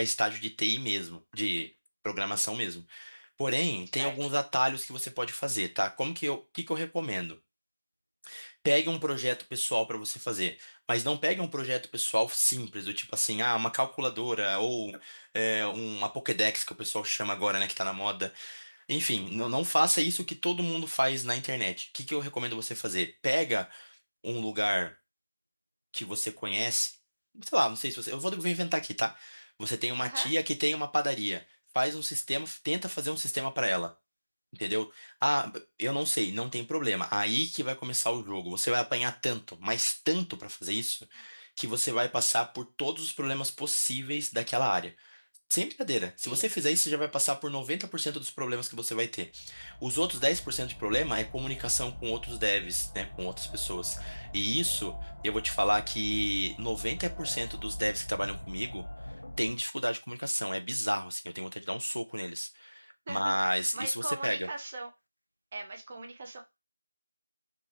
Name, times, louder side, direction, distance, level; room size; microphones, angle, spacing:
voice 1, 0.0-1.7 2.0-7.4 8.2-24.0 24.2-25.0 25.9-26.9 27.3-31.4 31.7-33.9 34.6-45.2 45.5-58.8 59.4-64.5, equal, 90° right, 0.5 m, -31 dB
sound 1, 49.2-59.5, left 1 dB, 65° left, 0.6 m, -42 dB
voice 2, 63.1-64.9 65.5-66.4, right 2 dB, 20° right, 0.3 m, -40 dB
2.9 x 2.4 x 2.6 m
figure-of-eight pair, 170°, 0 cm